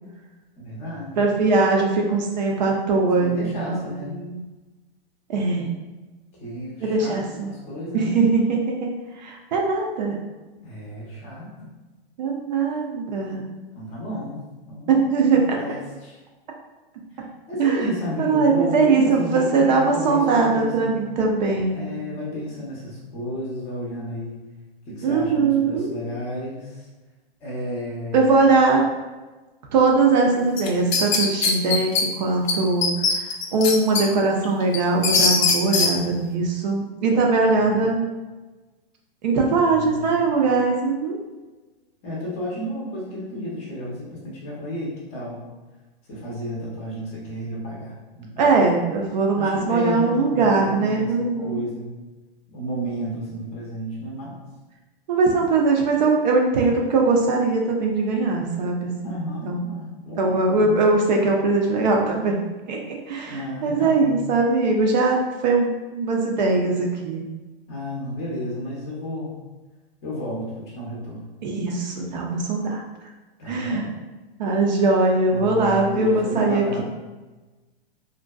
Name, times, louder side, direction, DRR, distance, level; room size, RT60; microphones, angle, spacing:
voice 1, 0.6-1.2 3.1-4.1 6.4-7.2 7.5-8.2 10.6-11.7 13.7-14.4 14.7-15.0 15.3-16.2 17.5-21.0 21.7-24.4 24.9-26.9 27.4-28.3 37.5-37.8 39.4-40.4 42.0-45.4 46.1-48.7 49.4-51.9 52.5-54.4 59.0-60.8 63.2-64.2 67.7-69.3 70.0-71.2 73.4-73.9 75.3-76.8, left 1 dB, 20° left, -5 dB, 0.6 m, -32 dB
voice 2, 1.2-3.9 4.2-4.4 5.3-5.7 6.8-7.5 7.9-8.9 9.2-10.2 12.2-13.5 14.9-15.6 17.6-21.8 25.0-25.9 28.1-28.8 29.7-32.9 33.5-38.0 39.2-41.2 48.4-51.6 55.1-59.6 60.2-67.2 71.4-72.8 73.5-73.8 74.4-76.8, right 3 dB, 50° right, 0 dB, 0.4 m, -21 dB
sound 1, 30.6-32.0 32.5-32.6 32.8-34.0 34.4-35.9, left 4 dB, 85° left, 0.5 m, -20 dB
2.5 x 2.1 x 2.2 m, 1.2 s
hypercardioid pair, 140°, 30 cm